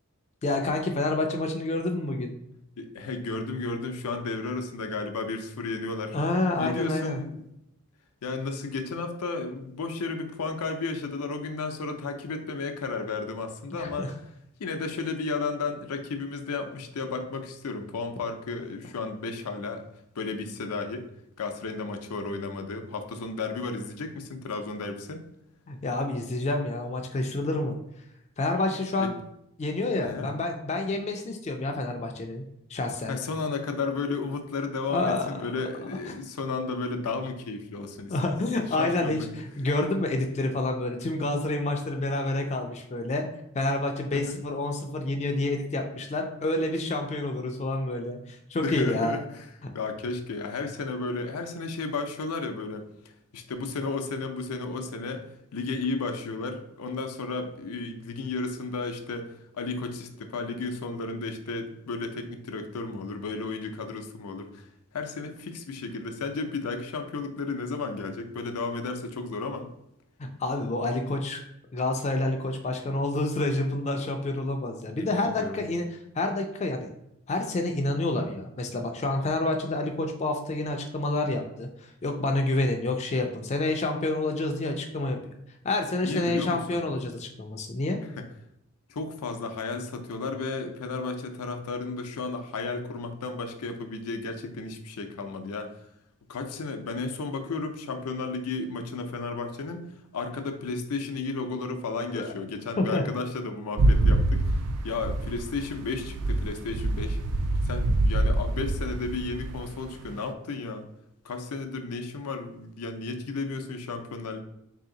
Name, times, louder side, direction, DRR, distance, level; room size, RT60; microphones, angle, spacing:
voice 1, 0.4-2.3 6.1-7.2 13.8-14.1 25.7-27.8 28.4-29.2 29.6-32.4 32.7-33.2 34.9-35.4 38.1-43.2 43.5-49.2 49.6-49.7 70.2-71.4 71.7-75.9 76.1-76.9 77.3-85.3 85.6-88.0 102.1-102.3 102.8-103.0, left 2 dB, 30° left, 3 dB, 0.3 m, -28 dB
voice 2, 2.8-6.2 6.6-7.4 8.2-14.1 14.6-19.8 20.2-21.1 21.4-25.2 29.0-29.1 30.0-30.3 33.1-38.2 38.5-39.3 44.1-44.4 48.6-49.5 49.7-52.9 53.3-55.3 55.5-64.7 64.9-69.7 75.0-75.7 86.0-86.8 88.2-88.3 88.9-95.7 96.3-99.9 100.1-107.2 107.6-110.9 111.2-114.4, left 3 dB, 90° left, 5 dB, 0.5 m, -33 dB
sound 1, 103.8-110.3, right 2 dB, 80° right, 0.3 m, -26 dB
3.4 x 2.8 x 3.7 m, 0.80 s
head